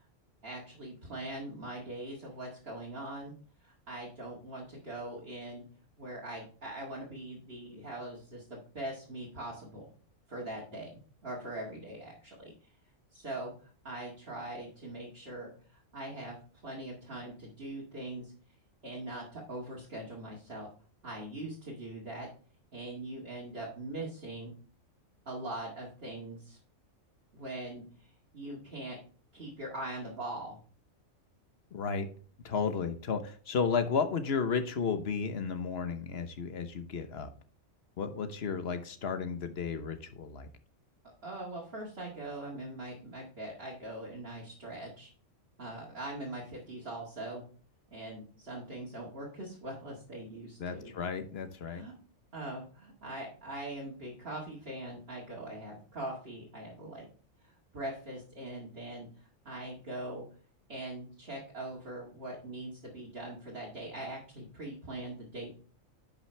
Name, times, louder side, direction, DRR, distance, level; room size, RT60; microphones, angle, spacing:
voice 1, 0.4-3.3 3.6-5.6 6.0-9.9 10.3-12.5 13.1-16.4 16.6-18.3 18.8-20.7 21.0-22.3 22.7-24.5 25.3-26.6 27.3-29.0 29.3-30.6 41.2-45.1 45.6-47.5 47.9-50.9 51.7-51.9 52.3-57.1 57.4-60.3 60.7-65.5, right 1 dB, 50° right, -5 dB, 2.2 m, -42 dB
voice 2, 31.7-32.1 32.4-37.3 38.0-40.5 50.6-51.8, left 5 dB, 55° left, 9 dB, 1.2 m, -33 dB
10.0 x 6.0 x 3.3 m, 0.43 s
omnidirectional pair, 1.3 m